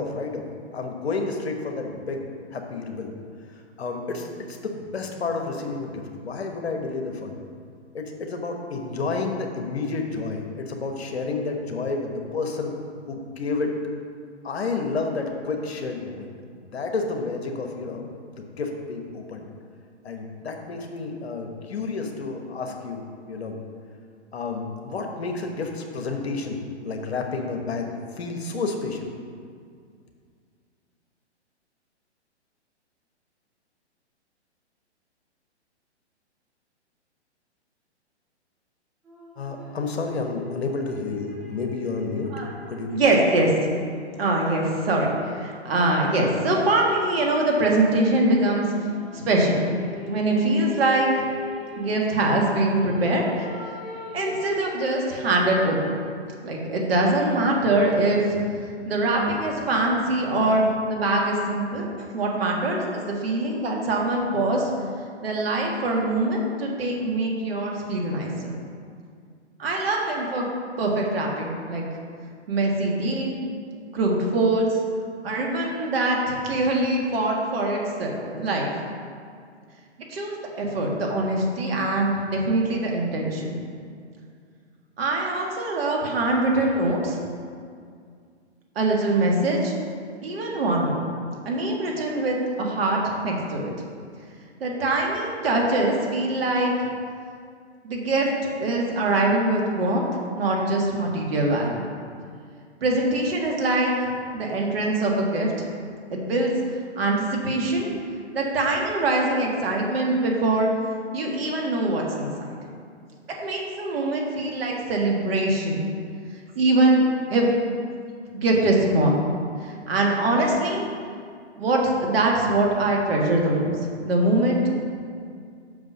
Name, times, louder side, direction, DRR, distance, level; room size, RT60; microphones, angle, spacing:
voice 1, 0.0-2.2 2.5-3.1 3.8-7.4 7.9-12.7 13.1-13.8 14.4-16.3 16.6-18.0 18.4-19.4 20.0-23.6 24.3-26.6 26.8-29.1 39.4-42.3 42.7-43.0, left 3 dB, 65° left, 3 dB, 1.1 m, -30 dB
ah heee, 39.0-46.7 48.5-56.0, left 4 dB, ahead, 0.5 m, -41 dB
voice 2, 42.9-43.5 44.2-48.7 49.1-49.7 50.1-51.3 51.8-53.5 54.1-55.9 56.4-58.4 58.9-61.9 62.1-64.7 65.2-68.5 69.6-70.5 70.8-71.8 72.5-73.5 73.9-74.8 75.2-78.7 80.1-83.6 85.0-87.2 88.7-89.7 90.2-91.0 91.4-93.7 94.6-96.9 97.8-98.3 98.6-100.1 100.4-101.8 102.8-105.5 106.1-106.5 106.9-107.9 108.3-110.7 111.1-112.5 113.4-115.8 116.5-117.0 117.3-117.5 118.3-119.2 119.6-120.9 121.6-123.7 124.0-124.7, right 2 dB, 60° right, -1 dB, 1.7 m, -23 dB
6.0 x 5.2 x 6.4 m, 2.2 s
figure-of-eight pair, 125°, 34 cm